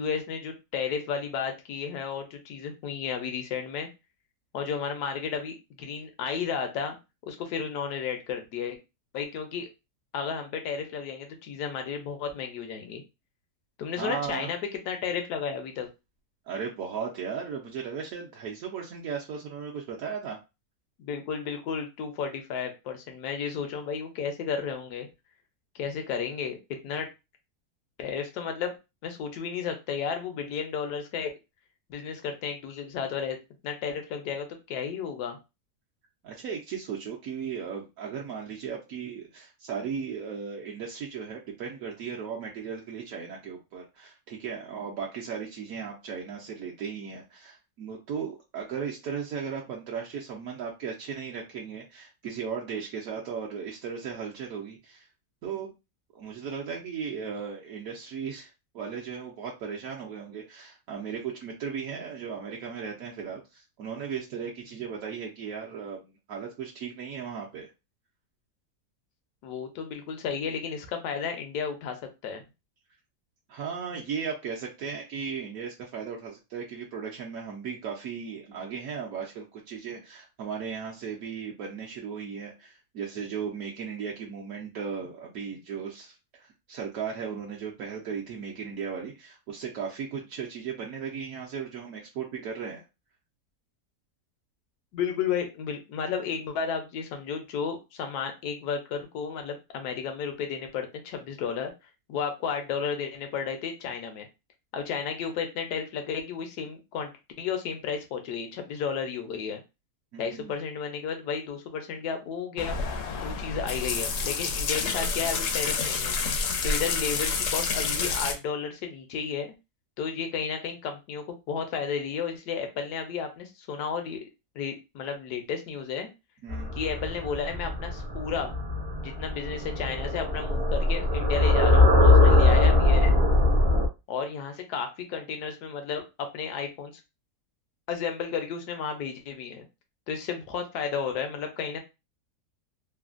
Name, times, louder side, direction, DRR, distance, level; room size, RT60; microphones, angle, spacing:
voice 1, 0.0-3.9 4.5-7.0 7.2-8.8 9.1-9.7 10.1-13.0 13.8-14.6 14.9-15.9 21.0-25.1 25.7-26.6 26.8-27.1 28.0-28.7 29.0-31.3 31.9-33.4 33.6-35.4 69.4-72.0 72.2-72.4 94.9-101.7 102.1-104.3 104.7-107.1 107.4-109.6 110.2-112.8 113.2-116.2 116.6-119.5 120.0-124.3 124.5-126.1 126.7-128.5 129.0-133.2 134.1-136.9 137.9-139.6 140.1-141.8, left 6 dB, 85° left, 5 dB, 1.2 m, -33 dB
voice 2, 14.0-14.5 16.5-20.4 36.2-55.1 55.4-55.7 56.1-58.5 58.7-67.7 73.5-92.8 110.1-110.5 126.4-126.7, right 6 dB, 70° right, -1 dB, 1.0 m, -36 dB
sound 1, 112.6-118.3, left 4 dB, 70° left, 0.8 m, -29 dB
sound 2, 126.5-133.9, left 2 dB, 50° right, 0.4 m, -21 dB
3.2 x 2.1 x 2.4 m, 0.26 s
omnidirectional pair, 1.7 m